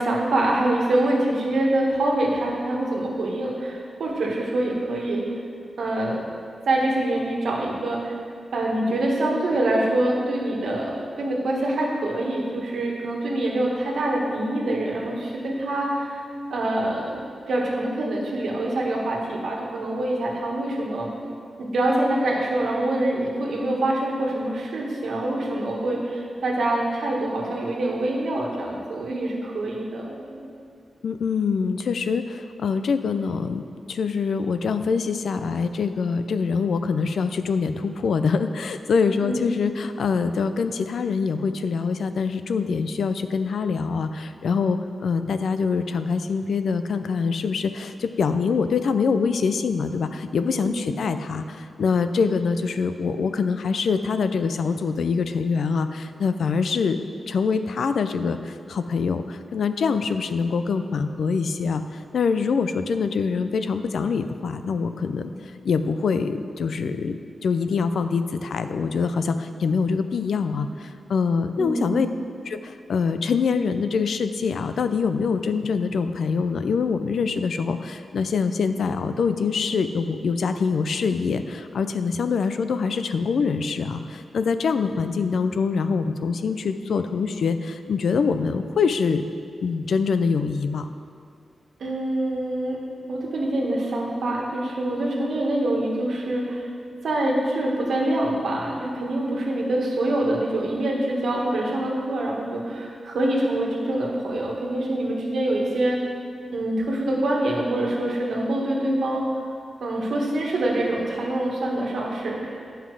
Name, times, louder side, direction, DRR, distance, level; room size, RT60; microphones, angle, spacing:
voice 1, 0.0-5.2 5.8-6.2 6.7-8.2 8.5-16.2 16.5-17.2 17.5-21.1 21.7-30.5 39.2-39.4 50.5-50.8 71.6-72.0 91.8-92.8 93.1-96.7 97.0-106.0 106.5-109.3 109.8-112.6, right 1 dB, 80° right, -2 dB, 1.5 m, -25 dB
voice 2, 31.0-57.0 57.3-65.3 65.6-72.1 72.4-89.3 89.6-90.9, left 5 dB, 80° left, 10 dB, 0.4 m, -24 dB
9.4 x 5.7 x 4.8 m, 2.3 s
wide cardioid pair, 125°, 0 cm